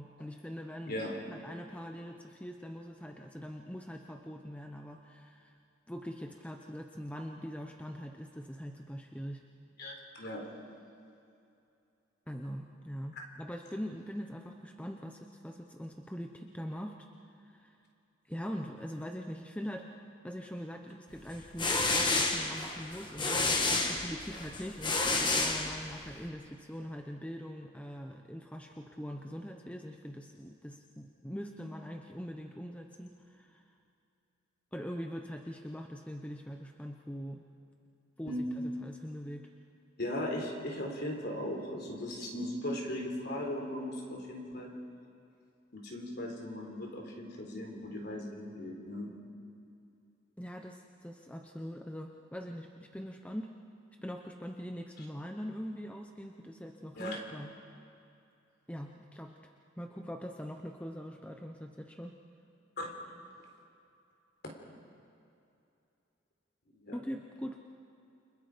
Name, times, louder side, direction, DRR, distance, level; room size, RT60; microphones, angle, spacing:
voice 1, 0.0-1.0 1.3-5.6 5.9-9.4 12.3-17.1 17.4-17.8 18.3-33.7 34.7-37.4 38.2-39.5 50.4-53.6 54.0-57.5 58.7-62.2 66.9-67.7, equal, 5° left, 3 dB, 0.8 m, -42 dB
voice 2, 0.9-1.2 9.8-10.4 38.3-38.5 40.0-44.7 45.7-49.2 57.0-57.2 62.8-62.9 66.7-67.0, left 1 dB, 50° left, 1 dB, 4.0 m, -38 dB
sound 1, 21.3-26.2, left 3 dB, 25° left, 1.6 m, -30 dB
29.5 x 26.5 x 5.1 m, 2.6 s
head